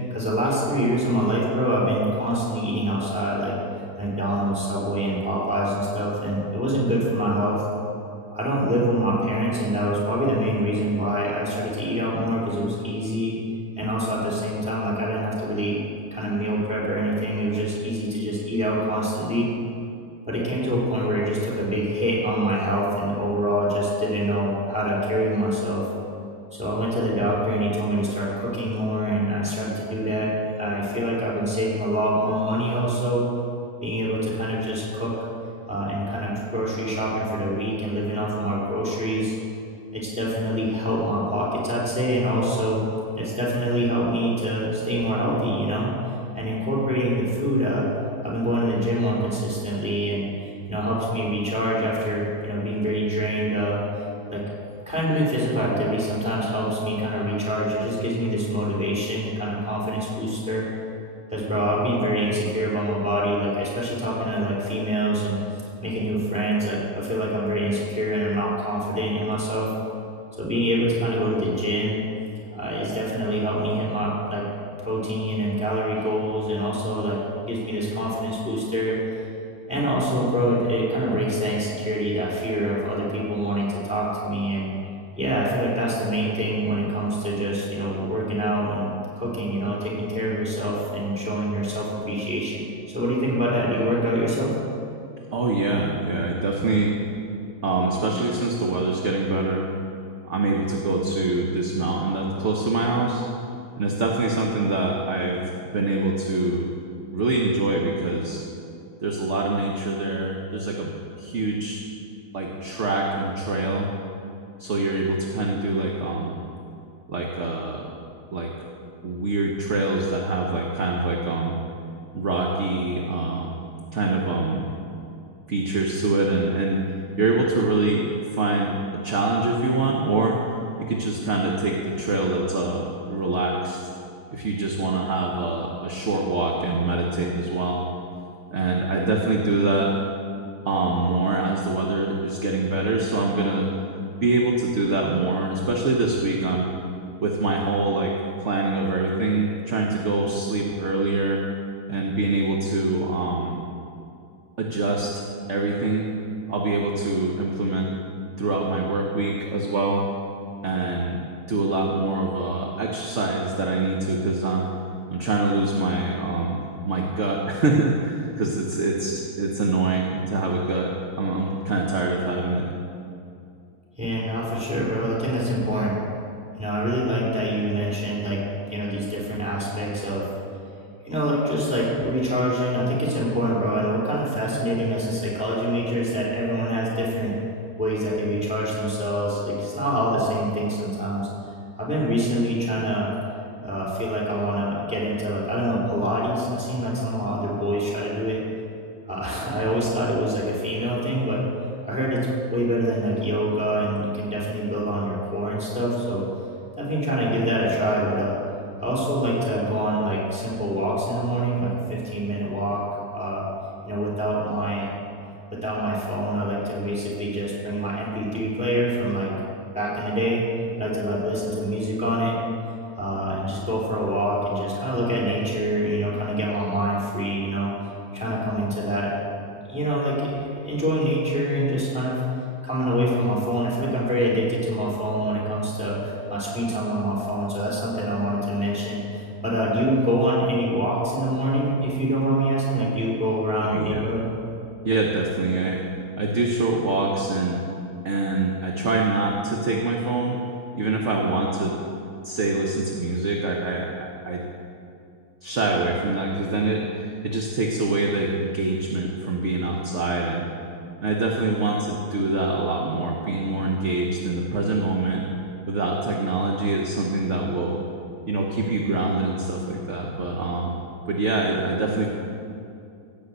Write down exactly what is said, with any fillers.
Because the last three years of my life, bro, I've been constantly eating outside, like McDonald's, Subway, and Popeyes and stuff, and it wasn't good for my health. I don't live with my parents, and that was probably the main reason why I started to eat out more because it was easy, and also at the same time, like I didn't have to really kind of meal prep or anything. It was just easy to just eat out constantly. But it came to a point where it just took a big hit on my health, and overall, just didn't know how to carry myself. So I went to the doctor, and he told me to start cooking more, and I started to do that. I feel like I've been saving a lot more money also, being able to kind of just cook uh, and kind of grocery shopping for the week and living off of my groceries. It's definitely helped my pockets, I'd say, and also it's definitely helped me to stay more healthy, you know. And incorporating the food, uh, I've been going to the gym more consistently, and you know helps me recharge after you know being very drained. Uh, like kind of doing physical activity sometimes helps me kind of recharge. It just gives me this motivation and kind of confidence booster. Because bro, I've been very insecure about my body, like especially talking to like females and making new friends. Like I feel like I'm very insecure and I'm not confident in myself. So being able to kind of go to the gym uh, is definitely helped me hit my like protein and calorie goals, and also like gives me this confidence booster. And also, bro, it kind of breaks that insecurity, that fear of other people wanting to talk to me. And yeah, I feel like that's the main thing when it comes to just you know working out and cooking. You know, taking care of yourself and showing your self appreciation. So what do you think about that? Do you work out yourself? Oh yeah, yeah, definitely. Um, especially since the weather's getting better, I'm able to go to this mountain that's close to my house, and it's definitely something that I've been able to really enjoy because there's a lot of nature there. There's like a huge like track and trail, so you're able to kind of do like um like uh like weird trails that have like kind of like um rocky um kind of um features to it, and, and you're able to really find a challenge if you want, or you could just kind of take the trail that's uh relaxed if you just want to have a, a short walk and meditate as well. And I definitely do that um more as the weather is getting better, so I'm gonna be able to do that more, especially this week. I'm with my whole like planning of everything, trying to go sleep earlier and being able to um adjust everything. I'll be able to implement throughout my work week as well, and do a lot more of uh, exercise that I need to, because I'm, I'm trying to lose my um, my gut because it's it's it's annoying to have a gut. I'm, I'm kind of tired of having it. Yeah, no, for sure, bro. I think that's important. You know, I really like that you mentioned like you know these different aspects of you know like just like recharging. I think it's important, bro. And what kind of fascinating as a psychology major is that everyone has different ways that they recharge themselves. Like it's not all the same thing sometimes. I've been recently trying to uh, feel like I want to get into like I don't know Pilates. I've seen like some of my other boys try to do it. Uh, I always thought it was like a female thing, but I heard it's way better than like yoga, and you can definitely build on your core and stuff. So I've been trying to give that a try. But uh, I also like to go on like simple walks in the morning, like a fifteen minute walk. Uh, you know, without my without my phone. I like to basically just bring my M P three player from like back in the day. I like to like listen to music on it, uh, and just go for a walk and just kind of look at nature. You know, kind of get my mind free. You know, trying to come into that. You know, like enjoy nature and just kind of coming away from my phone. I feel like I'm very addicted to my phone when it comes to my screen time on my phone. So that's something I wanted to mention. But uh, do you go on any walks in the morning? If you don't mind me asking, like do you go around your neighborhood? Yeah, definitely. I, I do short walks, and and I try not to take my phone, even if I want to say listen to music. I I, I shy away from that because then it it just takes away the engagement from being outside, and, and I definitely want to do that a lot more. Being more engaged in the present moment without technology is something that will you know keep you grounded and stuff like that. But um but yeah, I, I definitely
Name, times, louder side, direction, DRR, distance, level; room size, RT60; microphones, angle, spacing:
voice 1, 0.1-3.5 4.0-7.6 8.3-13.4 13.8-15.8 16.1-19.5 20.3-25.9 26.6-33.3 33.8-35.1 35.7-39.3 39.9-42.8 43.1-45.9 46.3-47.9 48.2-50.2 50.7-53.8 54.3-54.4 54.9-60.7 61.3-65.4 65.8-69.7 70.4-72.0 72.5-74.4 74.8-79.0 79.7-84.7 85.2-94.5 174.0-176.0 176.6-178.4 178.7-180.3 181.0-187.3 187.8-191.2 191.8-193.1 193.6-198.4 199.1-201.4 201.8-202.2 202.5-206.2 206.8-208.4 208.8-212.8 213.1-213.5 213.8-214.9 215.5-219.3 219.7-220.4 220.8-222.3 222.9-227.7 228.1-229.1 229.7-232.2 232.6-244.2, equal, 5° right, -6 dB, 3.7 m, -25 dB
voice 2, 95.3-97.0 97.6-99.7 100.2-103.2 103.8-106.7 107.1-108.4 109.0-110.9 111.2-111.8 112.3-113.9 114.6-116.4 117.1-117.9 118.3-118.7 119.0-121.6 122.1-123.5 123.9-124.7 125.5-126.8 127.2-130.6 130.9-133.8 134.3-137.8 138.5-139.9 140.6-143.7 144.2-146.7 147.2-148.1 148.4-151.4 151.9-153.7 154.6-155.2 155.5-156.1 156.5-157.9 158.4-160.0 160.6-164.7 165.1-170.9 171.2-172.7 243.6-244.0 244.8-245.8 246.2-247.6 248.0-250.4 250.7-251.7 252.2-254.4 255.4-260.5 261.0-265.2 265.7-267.8 268.3-270.7 271.0-272.1, right 3 dB, 45° right, 0 dB, 1.1 m, -24 dB
16.0 x 6.7 x 8.1 m, 2.5 s
omnidirectional pair, 2.2 m